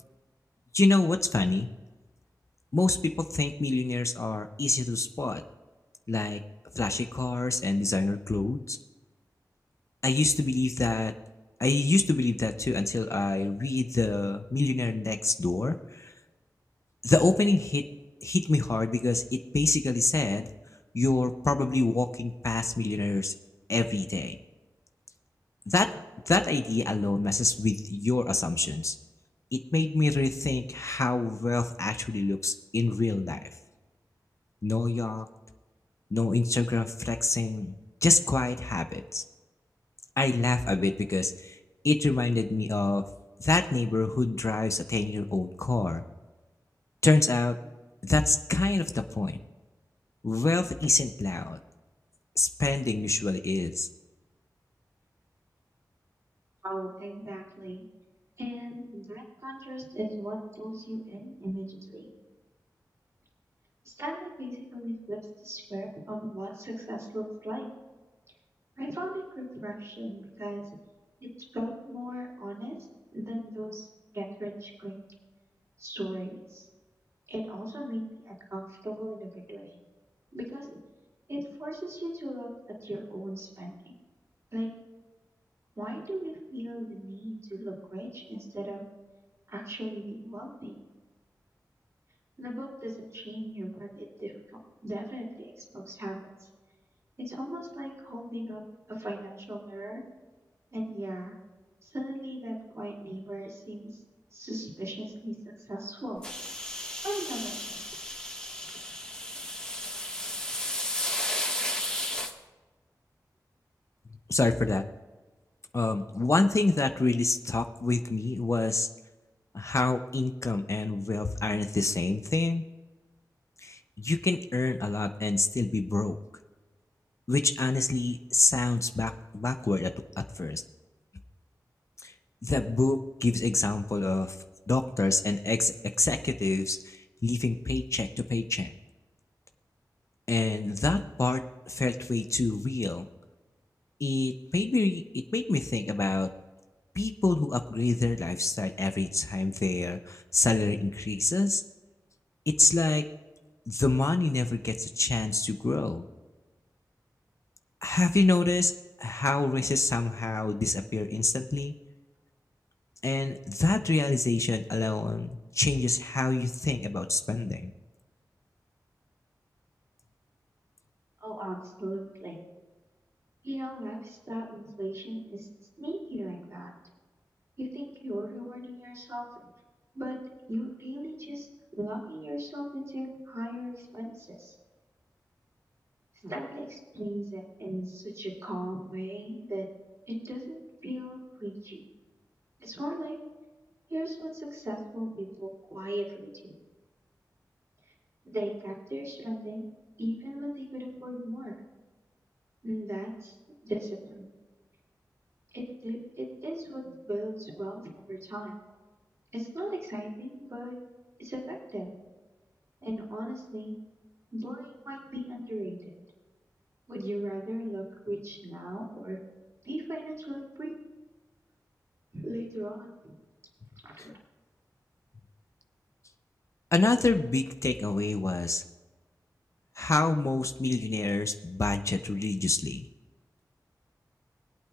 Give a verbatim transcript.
You know what's funny? Most people think millionaires are easy to spot, like flashy cars and designer clothes. I used to believe that I used to believe that too until I read The Millionaire Next Door. The opening hit hit me hard because it basically said you're probably walking past millionaires every day. That that idea alone messes with your assumptions. It made me rethink how wealth actually looks in real life. No yacht, no Instagram flexing, just quiet habits. I laugh a bit because it reminded me of that neighbor who drives a ten year old car. Turns out that's kind of the point. Wealth isn't loud, spending usually is. Oh, exactly. And that contrast is what pulls you in immediately. Standard basically flips the script on what success looks like. I found it refreshing because it felt more honest than those get rich quick stories. It also made me uncomfortable in a good way because it forces you to look at your own spending. Like, why do we feel the need to look rich instead of actually being wealthy? The book doesn't shame you, but it def- definitely exposes habits. It's almost like holding up a financial mirror. And yeah, suddenly that quiet neighbor seems suspiciously successful. How does that make sense? Sorry for that. Um, one thing that really stuck with me was how income and wealth aren't the same thing. You can earn a lot and still be broke, which honestly sounds back backward at, at first. The book gives example of doctors and ex- executives living paycheck to paycheck, and that part felt way too real. It made me it made me think about people who upgrade their lifestyle every time their salary increases. It's like the money never gets a chance to grow. Have you noticed how riches somehow disappear instantly? And that realization alone changes how you think about spending. Oh, absolutely. You know, lifestyle inflation is sneaky like that. You think you're rewarding yourself, but you're really just locking yourself into higher expenses. Stanley explains it in such a calm way that it doesn't feel preachy. It's more like, here's what successful people quietly do. They kept their spending even when they could afford more. And that's discipline. It, do, it is what builds wealth over time. It's not exciting, but it's effective. And honestly, boring might be underrated. Would you rather look rich now or be financially free later on? Another big takeaway was how most millionaires budget religiously.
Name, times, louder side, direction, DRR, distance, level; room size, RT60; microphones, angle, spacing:
voice 1, 0.7-1.7 2.7-5.4 6.1-6.4 6.7-8.8 10.0-11.1 11.6-16.1 17.0-17.8 18.2-20.5 20.9-23.3 23.7-24.4 25.7-25.9 26.3-29.0 29.5-33.4 34.6-35.3 36.1-37.7 38.0-39.2 40.2-41.6 41.8-43.0 43.4-46.0 47.0-47.6 48.0-49.4 50.2-51.6 52.4-53.9 114.3-114.8 115.7-118.9 119.5-122.6 123.6-126.2 127.3-129.9 130.3-130.6 132.0-132.1 132.4-134.4 134.7-138.7 140.3-143.1 144.0-146.3 147.0-151.6 152.5-153.0 153.7-156.1 157.8-158.7 159.0-161.7 163.0-167.7 224.0-224.2 226.7-228.6 229.8-232.9, left 3 dB, 45° left, 8 dB, 0.6 m, -27 dB
voice 2, 56.6-57.8 58.4-62.1 63.8-67.7 68.8-70.6 71.2-72.8 73.1-73.9 74.1-74.9 75.8-76.7 77.3-79.8 80.3-80.8 81.3-82.5 82.8-83.9 84.5-84.7 85.8-88.8 89.5-90.8 92.4-96.5 97.2-98.6 98.9-100.0 100.7-101.4 101.8-104.0 104.3-105.4 105.7-106.2 107.0-108.1 108.7-108.8 171.2-172.4 173.4-175.5 175.8-176.7 177.6-179.3 179.9-180.2 180.5-181.5 181.7-184.5 186.2-189.6 190.1-191.8 192.6-193.1 193.9-196.5 198.2-199.7 200.0-201.6 202.6-203.3 203.6-204.3 205.5-208.6 209.3-210.8 211.2-211.9 212.8-213.7 214.3-215.9 216.9-219.2 219.6-220.8 222.1-223.1 223.9-224.1, equal, 40° right, -2 dB, 3.1 m, -38 dB
sound 1, 106.2-112.3, left 1 dB, 15° left, 1.6 m, -34 dB
23.5 x 8.5 x 2.4 m, 1.3 s
wide cardioid pair, 65°, 7 cm